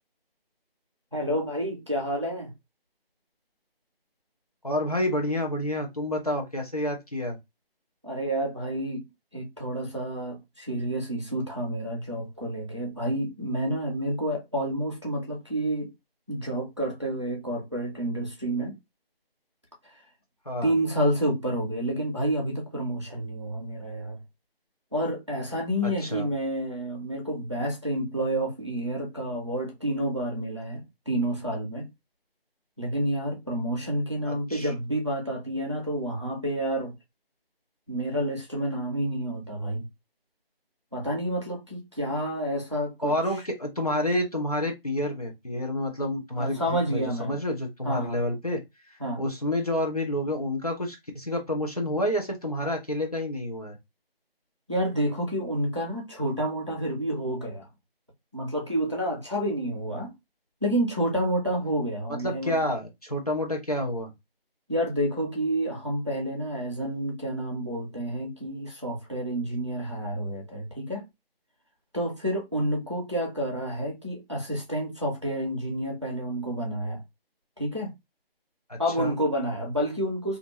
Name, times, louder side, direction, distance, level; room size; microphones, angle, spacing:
voice 1, 1.1-2.5 8.0-9.1 9.3-15.9 16.3-18.8 20.6-24.2 24.9-31.9 32.8-36.9 37.9-39.9 40.9-43.1 46.4-47.4 47.8-48.2 49.0-49.2 54.7-57.7 58.3-60.1 60.6-62.5 64.7-71.0 71.9-77.0 77.6-77.9 78.8-80.4, right 1 dB, 30° right, 0.6 m, -29 dB
voice 2, 4.6-7.4 20.5-20.7 25.8-26.3 34.3-34.7 43.0-48.6 48.9-53.8 62.1-64.1 78.7-79.1, left 1 dB, 40° left, 0.6 m, -29 dB
2.5 x 2.3 x 2.8 m
figure-of-eight pair, 175°, 30 cm